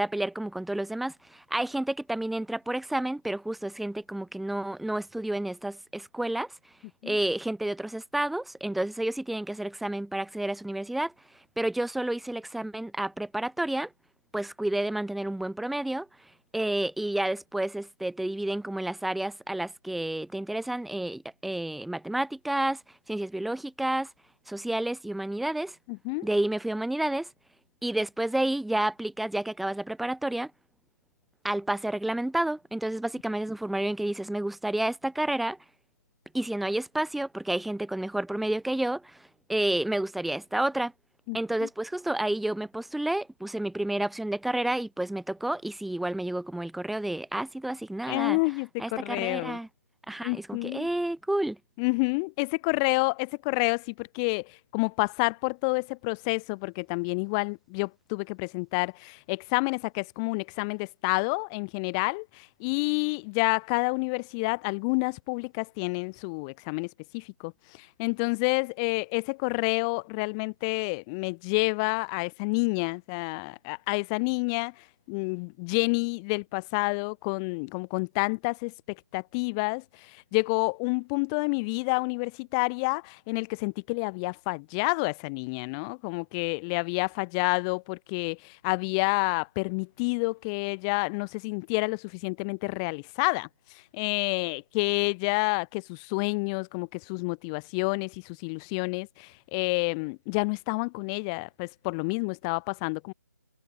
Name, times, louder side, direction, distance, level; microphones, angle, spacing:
voice 1, 0.0-6.5 7.0-11.1 11.6-13.9 14.3-16.1 16.5-22.8 23.1-24.1 24.5-25.8 26.2-27.3 27.8-30.5 31.4-35.6 36.3-39.2 39.5-40.9 41.3-48.4 48.8-49.7 50.1-51.6, right 1 dB, ahead, 1.7 m, -30 dB
voice 2, 25.9-26.3 41.3-41.7 48.1-49.6 50.2-50.9 51.8-93.5 93.9-103.1, left 33 dB, 20° left, 1.7 m, -29 dB
figure-of-eight pair, 155°, 10 cm